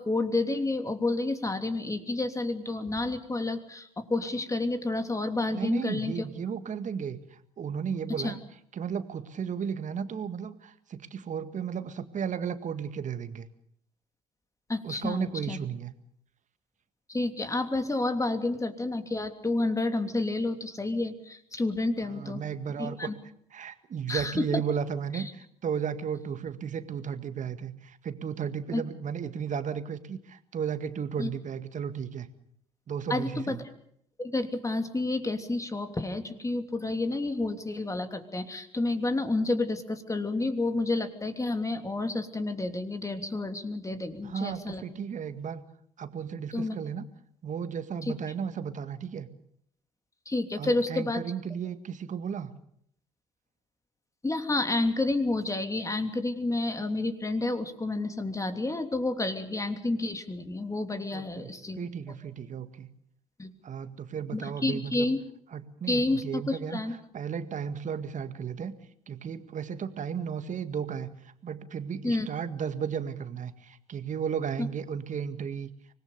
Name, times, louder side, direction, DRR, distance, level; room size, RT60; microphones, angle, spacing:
voice 1, 0.0-6.2 8.2-8.3 14.7-15.6 17.1-22.4 22.8-23.1 24.1-24.6 25.1-25.2 28.7-28.8 31.2-31.3 33.1-33.6 34.2-44.8 46.5-46.8 48.1-48.2 50.2-51.2 54.2-61.8 63.4-63.5 64.3-65.2 65.9-67.0 72.0-72.3 74.6-74.7, left 2 dB, 15° left, 7 dB, 3.1 m, -30 dB
voice 2, 5.5-8.4 8.7-13.5 14.8-15.9 22.0-23.1 23.5-32.3 32.9-33.6 44.2-45.6 46.0-47.0 47.4-49.3 50.6-52.5 61.1-61.5 61.8-62.9 63.6-65.1 65.5-66.8 67.1-68.8 69.1-75.7, right 7 dB, 45° right, 11 dB, 2.0 m, -34 dB
25.5 x 20.0 x 6.8 m, 0.69 s
hypercardioid pair, 55°, 18 cm